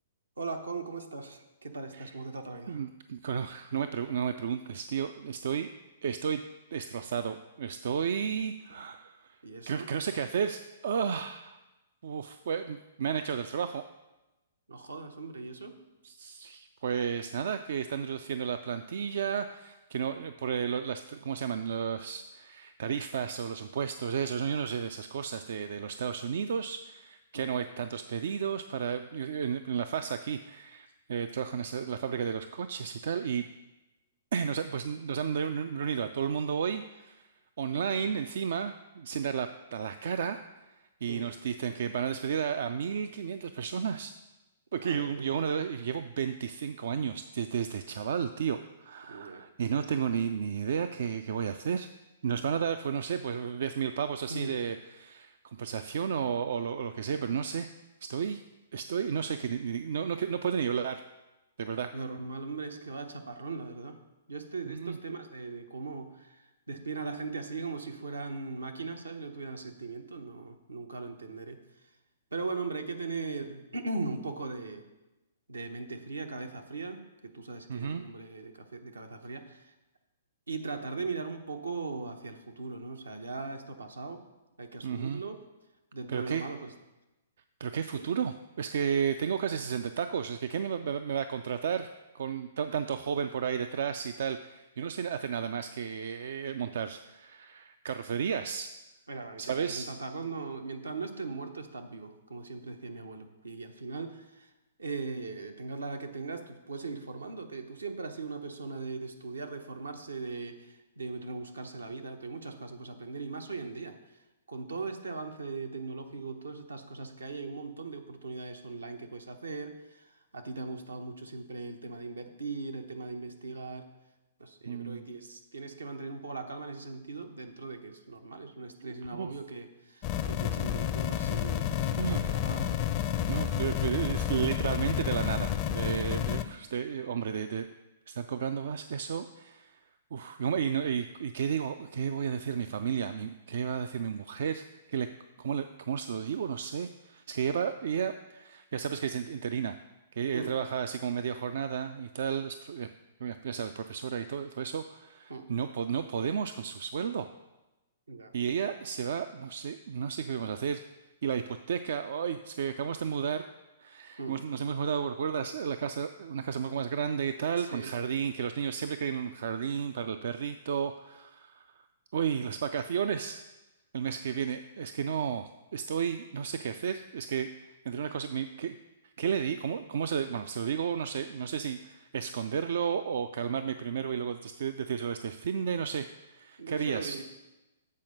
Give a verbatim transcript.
Hola, Con, ¿cómo estás? ¿Qué tal estás? ¿Cómo te trata la vida? Cono- No me, pre- no me preguntes, tío. Estoy, estoy destrozado. Estoy... ¿Y Creo, que no eso? sé qué hacer. Ah, uf, pues, me han echado del trabajo. No jodas, hombre, ¿y eso? Pues nada, que están reduciendo la plantilla, que no, por el- las, ¿cómo se llaman? Las tarifas o los impuestos, esos, ¿no? Yo no sé de esas cosas de, de los Estados Unidos, que no hay tantos pedidos para, en, en la fase aquí, eh, trabajo en esa- la fábrica de los coches y tal, y nos, ha- pues, nos han reunido a todo el mundo hoy online encima, sin dar la, a la cara, y nos Sí. dicen que van a despedir a, a mil quinientas personas. Porque yo, Madre yo uno mía. de- llevo veinticinco años desde, desde chaval, tío, Ya. y no tengo ni, ni idea qué, qué voy a hacer. Nos van a dar, pues no sé, pues diez mil pavos así de compensación o, o lo, o lo que sea, pero no sé. Estoy, estoy, no sé, qué, ni- no, no, no puedo ni hablar, de verdad. Normal, hombre, es que va chaparrón, la verdad. Yo este, de estos temas de, de cómo despiden a la gente así como si fueran máquinas, ¿sabes? No tuvieran sentimientos, no, nunca lo entenderé. Pero bueno, hombre, hay que tener un poco de, de mente fría, cabeza fría, que tú sabes que eres Ujú. un hombre de, cafe- de cabeza fría. Y tratar de mirar un poco hacia el futuro, ¿no? O sea, ya esto ha pasado, hay que Ujú. asumirlo. Dentro ¿Pero de lo malo, qué? pues ¿Pero qué futuro? Es que tengo casi sesenta tacos. Es que ¿quién me va, me- me va a contratar con ta- tanto joven por ahí detrás y tal? Yo no sé hacer nada más que montar carrocerías, eh, con sesenta ¿sabes? tacos, no, mientras no estés muerto, estás vivo, como siempre decía mi abuelo. Y al final, eh, tengas la edad que tengas, tú puedes seguir formándote. Tú siempre has sido una persona de, de estudiar, de formarse, de, de rebuscarse la vida. Hay muchas cosas que aprender y más hoy en día. Con todo este avance tecnológico, todas estas cosas que hay, hay un montón de oportunidades online que puedes hacer. A ti te ha gustado mucho siempre el tema de invertir, el tema de investigar. No sé, yo creo que Mm. tienes, tienes que mantener un poco la calma en ese sentido, dentro de que es normal, es un estrés y un agobio Uf, que, que te pasa de la, de la noche a la mañana. no, eh, es literalmente de la nada. De- de- de- hombre, de, de estar cobrando más eso. Uf, no, y, no- y- y qué digo? ¿Qué voy a decir mi familia? Mi- ¿Qué va a decir mi mujer? ¿Qué le- cómo, le- cómo se lo digo? No sé. Es que ella, ella ya sabes que es interina, que ella Mm, trabaja así como media jornada y tal, es, eh, ya sabes, profesora y todo, todo eso. mm, No, po- no podemos con su sueldo. ya. Y ella se va, no sé, no sé qué vamos a hacer. Y la hipoteca, ay, es que acabamos de mudar. Hemos- Mm, Nos hemos mudado, ¿recuerdas? La casa, una casa un poco más grande y tal, con sí. jardín, que los niños siempre quieren un jardín para el perrito. Uy, las vacaciones el mes que viene. Es que no, estoy, no sé qué hacer. Es que entre una cosa, mi- ¿qué, qué le di? ¿Cómo, cómo se, bueno, se lo digo, no sé, no sé si esconderlo o calmarme primero y luego decir- decírselo este fin de, no sé. ¿Qué Yo se lo diría. harías?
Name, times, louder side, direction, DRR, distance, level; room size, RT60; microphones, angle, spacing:
voice 1, 0.4-2.9 9.4-9.9 14.7-15.8 27.3-27.5 41.1-41.3 44.8-45.3 49.1-49.4 54.3-54.6 61.9-64.0 64.3-71.6 72.3-74.8 75.5-79.7 80.5-84.2 84.6-85.4 85.9-86.7 87.9-88.1 99.1-104.5 104.8-114.2 114.5-123.9 124.4-132.8 150.3-150.6 155.3-155.5 158.1-158.3 164.2-164.4 167.6-168.2 186.6-187.2, right 3 dB, 85° right, 5 dB, 0.8 m, -39 dB
voice 2, 2.7-5.7 6.0-6.4 6.7-9.4 9.7-11.6 12.0-13.8 16.0-33.4 34.3-37.3 37.6-40.7 41.0-44.1 44.7-51.9 52.2-57.7 58.1-58.4 58.7-61.0 61.6-61.9 64.7-65.0 77.7-78.0 84.8-85.2 86.1-86.4 87.6-91.9 92.1-98.7 99.4-99.9 124.7-125.0 128.9-129.3 132.0-132.2 133.3-137.7 138.1-139.8 140.1-145.1 145.4-149.8 150.1-152.9 153.2-157.3 158.3-160.8 161.2-163.4 163.8-171.7 172.1-173.4 173.9-177.5 177.9-178.7 179.0-187.2, right 7 dB, 65° right, 9 dB, 0.3 m, -32 dB
sound 1, 130.0-136.4, left 11 dB, 40° left, 0.5 m, -30 dB
7.4 x 4.4 x 6.4 m, 1.0 s
figure-of-eight pair, 120°, 0 cm